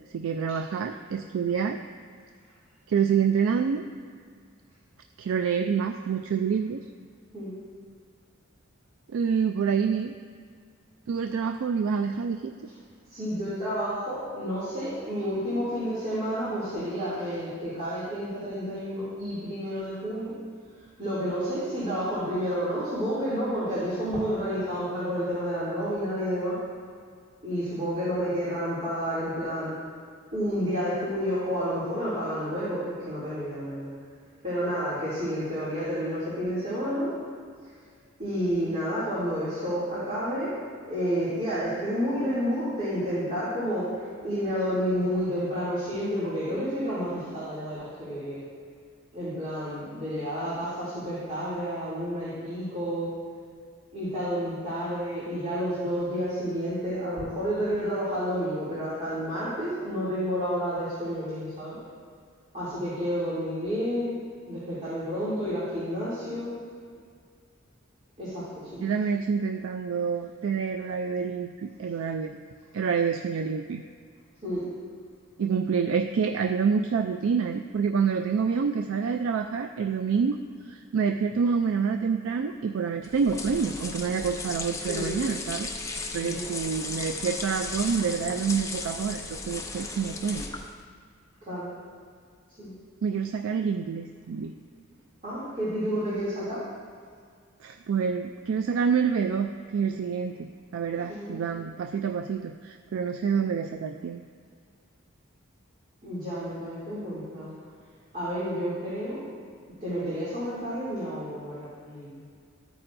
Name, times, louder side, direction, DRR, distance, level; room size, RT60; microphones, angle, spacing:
voice 1, 0.1-1.8 2.9-3.8 5.2-6.8 9.1-10.1 11.1-12.6 68.8-72.4 72.7-73.8 75.4-80.4 80.6-85.7 86.1-90.5 93.0-94.5 97.6-104.2, right 6 dB, 75° right, 5 dB, 0.3 m, -27 dB
voice 2, 13.1-20.3 21.0-26.6 27.4-29.7 30.3-33.9 34.4-37.1 38.2-40.5 40.9-43.9 44.2-48.4 49.1-53.1 53.9-61.8 62.5-64.2 64.5-66.6 68.2-69.0 74.4-74.6 84.9-85.1 86.2-86.5 91.4-91.7 92.6-92.7 95.2-96.6 101.1-101.4 106.0-107.5 108.1-109.2 109.8-112.2, equal, 30° right, -12 dB, 2.6 m, -30 dB
sound 1, 83.0-90.8, left 3 dB, 15° left, 0.5 m, -36 dB
13.0 x 8.9 x 2.6 m, 2.1 s
head